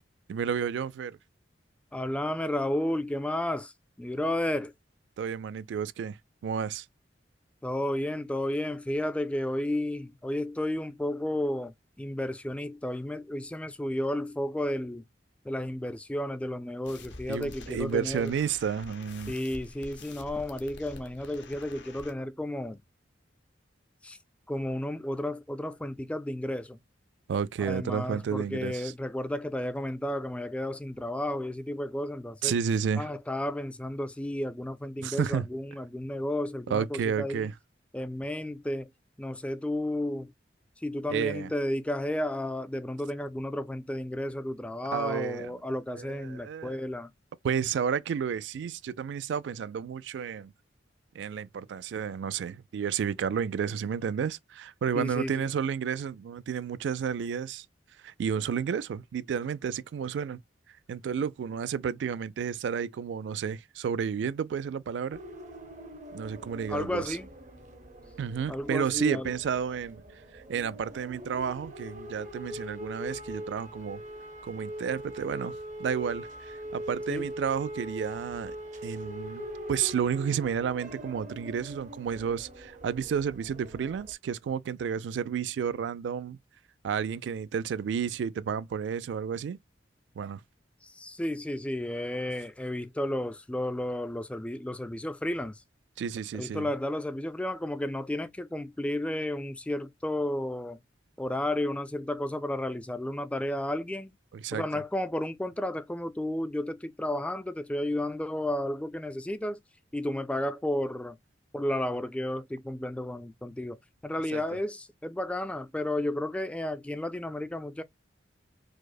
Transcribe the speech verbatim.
Dímelo yo, Jonfer. Háblame, Raúl, ¿qué más? Mi brother, Todo bien, manito. ¿Y vos qué? ¿Cómo vas? todo bien, todo bien. Fíjate que hoy, hoy estoy un poco inversionista. Hoy, me, hoy se me subió el foco del, de las inversiones, de los negocios. Fíjate In- que quiero tener, inversionista. mm, sí, sí, sí, no, marica, imagínate que fíjate que quiero tener como, como uno, otras, otras fuenticas de ingresos. ok, otra Además, fuente de porque ingresos. recuerdas que te había comentado que me había quedado sin trabajo y ese tipo de cosas, entonces Sí, sí, sí. ah, estaba pensando así, alguna fuente de ingreso, algún, algún negocio, alguna Ok, cosita ok. ahí en mente. No sé tú, si tú también Eh, te dedicas eh, a, de pronto tengas alguna otra fuente de ingreso a tu a ver. trabajo, a lo que haces en la eh, escuela. pues ahora que lo decís, yo también he estado pensando mucho en, en la importancia de, no sé, diversificar los ingresos, ¿sí me entendés? Porque Sí, cuando uno sí, tiene sí. solo ingresos, uno tiene muchas salidas y un solo ingreso, literalmente, así como suenan. Entonces lo que uno hace prácticamente es estar ahí como, no sé, sobreviviendo, puede ser la palabra. No sé cómo le digas Algo vos. así, Ujú. algo Pero sí así. he al- pensado en, en aparte de mi trabajo, que ya te mencioné alguna vez que yo trabajo como, como intérprete, bueno, da igual. Aparte de mi Sí, trabajo, quería en, pues lo único que se me viene a la mente como otro ingreso son como esos, ¿has visto los servicios de freelance? Que es como que entregas un servicio random a alguien que necesita el servicio y te pagan por eso o algo así. Bueno, sí, sí, sí. He, he visto los, los, los, los servi- los servicios freelance. sí, sí, He sí, visto la sí. verdad los servicios freelance como que no tienes que cumplir eh, un cierto horario, una cierta cosa para realizarle una tarea a alguien. O sea, no es Exacto. como por un contrato, es como tú, yo te estoy trabajando, te estoy ayudando a algo que necesitas y tú me pagas por, por la labor que yo estoy cumpliendo con, contigo. En realidad Exacto. es, es bacana, pero yo creo que eh, aquí en Latinoamérica muchas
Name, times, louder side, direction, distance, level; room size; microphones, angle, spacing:
voice 1, 0.3-1.2 5.2-6.2 6.4-6.9 17.3-19.3 27.3-28.9 32.4-33.1 35.0-35.5 36.7-37.5 41.1-41.5 44.9-45.5 45.9-46.8 47.4-50.5 51.1-57.7 58.0-60.4 60.9-65.2 66.1-67.2 68.2-70.0 70.3-74.0 74.4-78.6 78.8-86.4 86.8-89.6 90.2-90.4 96.0-96.7 104.3-104.6 114.3-114.4, right 7 dB, 80° right, 0.3 m, -31 dB
voice 2, 1.9-3.7 4.0-4.7 7.6-15.0 15.4-18.3 19.3-22.8 24.0-24.2 24.5-26.8 27.6-32.6 33.0-37.5 37.9-38.9 39.2-40.3 40.8-47.1 54.9-55.5 66.7-67.3 68.5-69.3 77.1-77.3 90.8-95.6 96.3-100.8 101.2-104.1 104.5-109.6 109.9-111.2 111.5-117.8, left 1 dB, 5° left, 0.3 m, -32 dB
sound 1, 16.8-22.1, left 2 dB, 80° left, 0.8 m, -47 dB
sound 2, 65.1-84.1, equal, 45° right, 0.7 m, -42 dB
4.8 x 2.0 x 2.2 m
head